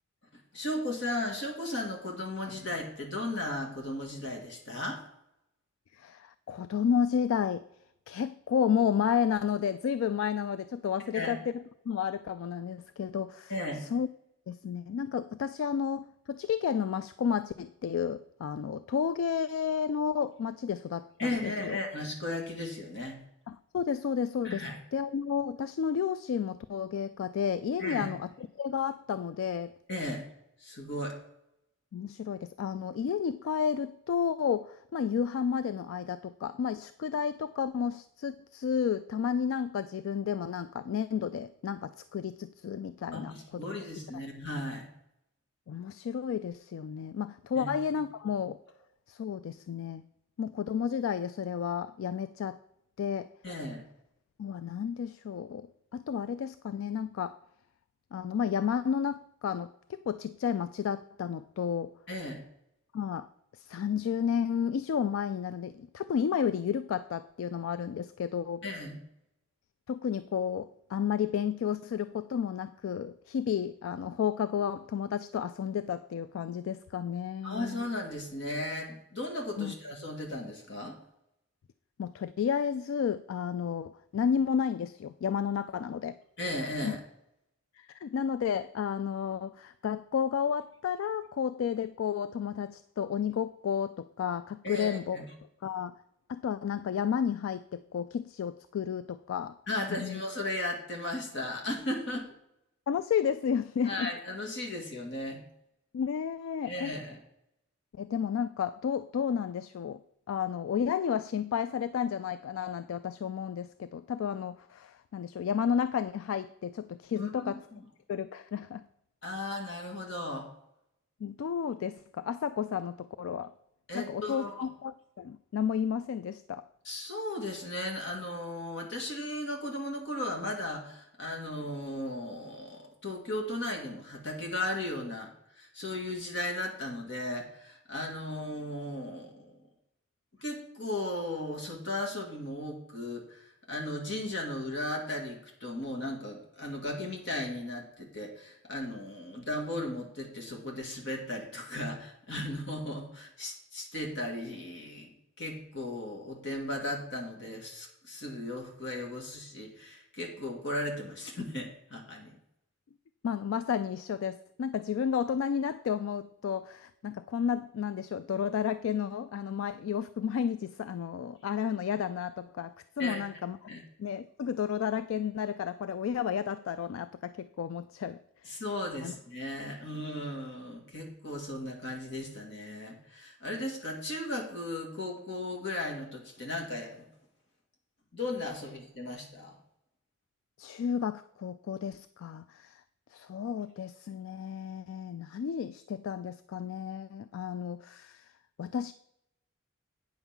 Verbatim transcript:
翔子さん、翔子さんの子供時代ってどんな子供時代でした？子供時代、結構もう前なので、ずいぶん前なので、ちょっと忘れちゃってえるのもあるかもなんですけど、え、えそうですね、なんか私、あの、栃木県の益子町っていう、あの、陶芸の町で育っえ、ええ、たんですよ。ええ、ええ、益子焼きですよね。あ、そうです、そうです、そうです。で、あの、私の両親も陶芸家で、家にあの、アトリエがあったので、ええ、ええ、すごい。面白いです。あの、家に帰ると、まあ、夕飯までの間とか、まあ、宿題とかもしつつ、たまになんか自分でもなんか粘土でなんか作りつつみたいあ、な子供すごいで時代。すね。はい。面白いですよね。まあ、とはいえなんかもう、そうですね。もう子供時代でそれはやめちゃって、ええ、うわ、なんでしょう。あとはあれですかね。なんか、あの、まあ、山の中の結構ちっちゃい町だったのと、ええ、まあ、さんじゅうねん以上前になるので、多分今より緩かったっていうのもあるんですけえど、え、特にこう、あんまり勉強することもなく、日々、あの、放課後は友達と遊んでたっていう感じですかああ、ね。そうなんですね。どんなことして遊んでたんですか？もうとりあえず、あの、何にもないんですよ。山の中なので。ええ、なので、あの、学校が終わったら、校庭でこう、友達と鬼ごっことか、かえくれんぼえ、とか、あとはなんか山に入ってこう、基地を作るとか、あ、私もそれやってました。楽しいですよね。はい、楽しいですよね。ねええ。ええ、でもなんか、どう、どうなんでしょう。あの、親には心配されたんじゃないかななんて私思うんですけど、多分あの、なんでしょう、山の中に入ってちょっとえ。傷とかついてくるから、ああ、なるほど。どうですか、朝子さんのところは。なんかえっお父さん、おと、母さん、何も言いませんでした？そうですね。あの、私が子供の頃はまだ、あの、東京都内でも畑があるような、そういう時代だったので、あの、結構外遊びも多く、あの、神社の裏あたり行くともうなんか、あの、崖みたいになってて、あの、段ボール持ってってそこで滑ったりとか、あの、し、してたり、結構おてんばだったので、す、すぐ洋服は汚すし、結構怒られてましたね、母に。まあ、あのまさに一緒です。なんか自分が大人になって思うと、なんかこんな、なんでしょう、泥だらけの、あの、ま、洋服毎日さ、あの、洗うの嫌だなとか、靴もなんか、まね、すぐ泥だらけになるから、これ親は嫌だったろうなとか結構思っちゃう。そうであのすね。うん。結構そんな感じでしたね。あれですか、中学、高校ぐらいの時ってなんか、どんな遊びしてました？中学、高校ですか。そうですね。何してたんですかね。あの、私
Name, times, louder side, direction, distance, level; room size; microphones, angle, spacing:
voice 1, 0.3-5.0 11.1-11.3 13.5-13.9 21.2-23.2 24.4-24.8 27.8-28.1 29.9-30.3 30.6-31.2 43.1-44.9 47.6-47.7 53.4-53.9 62.1-62.4 68.6-69.0 77.4-81.0 86.4-87.0 94.6-95.3 99.7-102.3 103.9-105.4 106.7-107.2 117.2-117.9 119.2-120.5 123.9-124.7 126.8-139.6 140.4-155.1 155.4-162.4 173.0-173.2 173.7-173.8 178.4-187.1 188.1-189.5, left 1 dB, 60° left, 2.0 m, -36 dB
voice 2, 6.0-7.7 8.1-13.5 13.9-14.1 14.5-21.8 23.5-29.7 31.9-43.6 45.7-48.6 49.1-50.0 50.4-52.6 53.0-53.3 54.4-55.7 55.9-57.4 58.1-59.7 60.0-61.9 62.9-63.3 63.6-68.6 69.9-77.8 79.6-79.7 82.0-86.2 86.8-86.9 87.8-95.2 95.6-95.9 96.3-99.6 99.9-100.2 102.9-104.1 105.9-106.9 108.0-110.0 110.3-117.6 118.1-118.8 121.2-123.5 123.9-126.7 163.2-173.7 174.0-178.2 179.0-179.1 190.6-192.8 193.1-198.2 198.6-198.9, left 8 dB, 75° left, 0.3 m, -32 dB
8.9 x 5.5 x 5.8 m
head